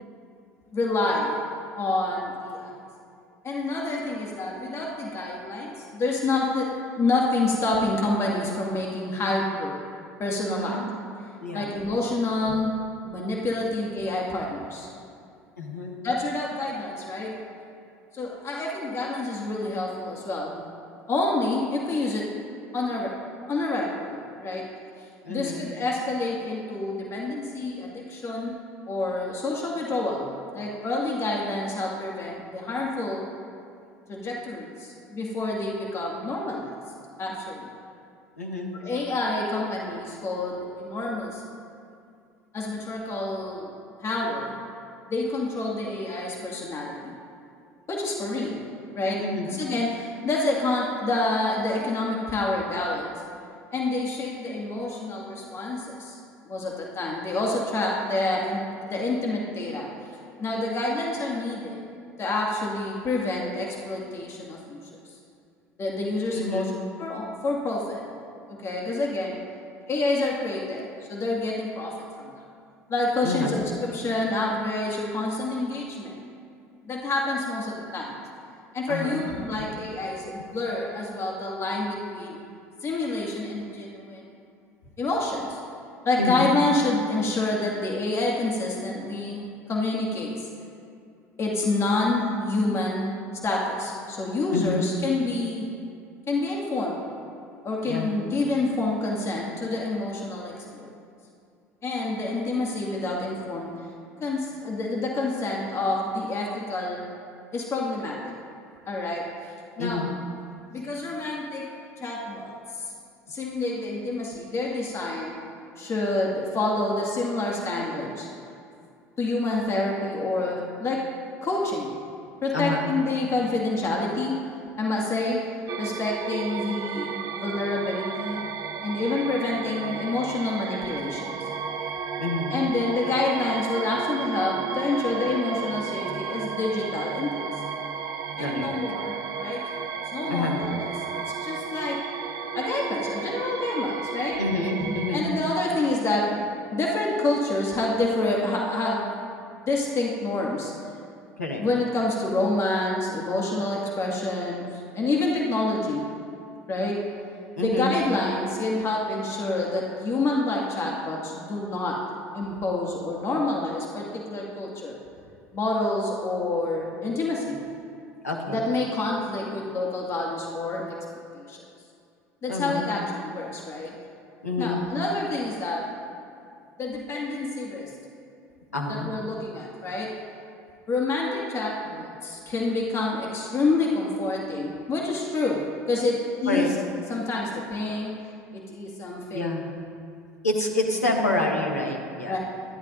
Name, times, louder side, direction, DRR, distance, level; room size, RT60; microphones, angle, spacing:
voice 1, 0.7-1.4 1.7-2.7 3.4-6.7 7.0-9.8 10.2-10.8 11.5-12.7 13.1-14.9 16.0-17.4 18.1-20.6 21.1-22.3 22.7-23.1 23.5-24.7 25.3-28.5 28.9-33.3 34.1-36.7 37.2-37.7 38.8-41.4 42.5-43.7 44.0-44.6 45.1-47.1 47.9-48.6 48.9-49.2 49.5-53.2 53.7-56.2 56.4-59.9 60.4-61.9 62.2-64.8 65.0-65.1 65.8-66.7 67.0-68.0 68.5-69.4 69.9-72.4 72.9-76.1 76.8-78.1 78.7-82.5 82.8-84.2 85.0-85.6 86.0-90.5 91.4-93.1 93.4-95.6 96.3-97.1 97.6-100.9 101.8-103.7 104.2-107.0 107.5-108.3 108.8-110.0 110.7-111.7 112.0-112.8 113.3-115.4 115.7-118.3 119.2-121.0 121.4-121.9 122.4-124.4 124.8-128.5 128.8-131.5 132.5-137.6 138.4-139.7 140.1-142.0 142.5-144.4 144.8-146.4 146.7-149.1 149.5-150.7 151.6-156.0 156.7-157.0 157.6-162.0 162.3-165.0 165.5-167.6 168.5-171.0 171.3-171.6 172.4-173.9 174.6-175.9 176.8-177.9 178.9-180.2 180.9-185.6 185.9-186.7 187.1-188.1 188.5-189.7 192.3-192.4, left 2 dB, 35° left, -2 dB, 2.1 m, -28 dB
voice 2, 10.5-10.8 11.4-11.7 12.5-12.6 15.6-15.9 25.2-25.7 38.4-38.7 49.2-49.5 66.3-66.7 73.2-73.5 78.9-79.2 79.5-79.6 86.2-86.5 94.5-94.8 97.8-98.1 109.8-110.1 122.5-122.9 132.2-132.6 138.4-138.7 140.3-140.6 144.4-145.3 151.4-151.6 157.5-157.9 168.2-168.6 172.5-172.9 174.4-174.8 178.7-179.1 186.5-186.7 189.3-189.7 190.4-192.4, left 2 dB, 85° left, 1 dB, 1.5 m, -28 dB
sound 1, 125.7-145.2, right 6 dB, 45° right, 0.9 m, -33 dB
25.5 x 11.5 x 2.7 m, 2.4 s
figure-of-eight pair, 65°, 8 cm